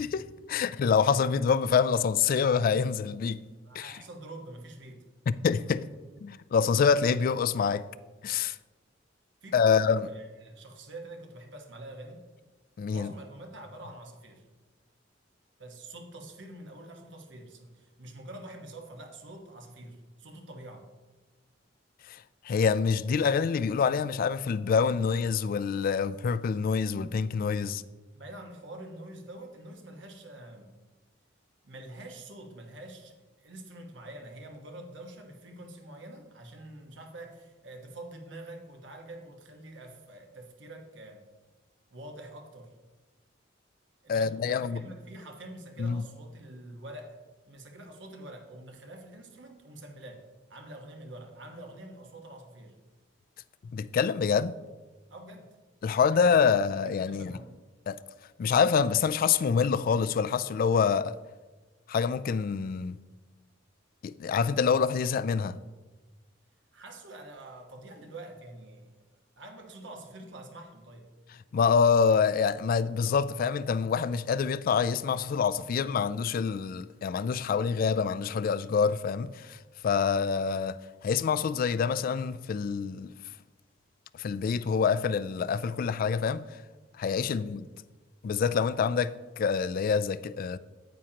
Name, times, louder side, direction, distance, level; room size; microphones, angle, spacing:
voice 1, 0.0-3.4 3.7-3.9 5.3-5.9 6.2-7.8 8.2-8.6 9.5-10.1 12.8-13.1 22.1-22.2 22.5-27.8 44.1-44.8 45.8-46.0 53.7-54.5 55.8-57.3 57.9-58.0 58.4-61.2 61.9-63.0 64.0-65.6 71.5-79.6 79.8-83.1 84.2-86.5 87.0-87.7 88.2-90.6, left 6 dB, 50° left, 0.3 m, -26 dB
voice 2, 3.6-5.0 9.4-12.3 12.9-14.5 15.6-20.9 28.1-30.7 31.6-41.2 41.9-42.7 44.0-47.2 47.5-50.2 50.5-52.8 55.1-55.6 56.1-56.4 56.7-57.5 66.7-68.9 69.4-71.1 87.2-87.5, right 1 dB, 70° right, 1.2 m, -46 dB
9.3 x 8.8 x 2.9 m
head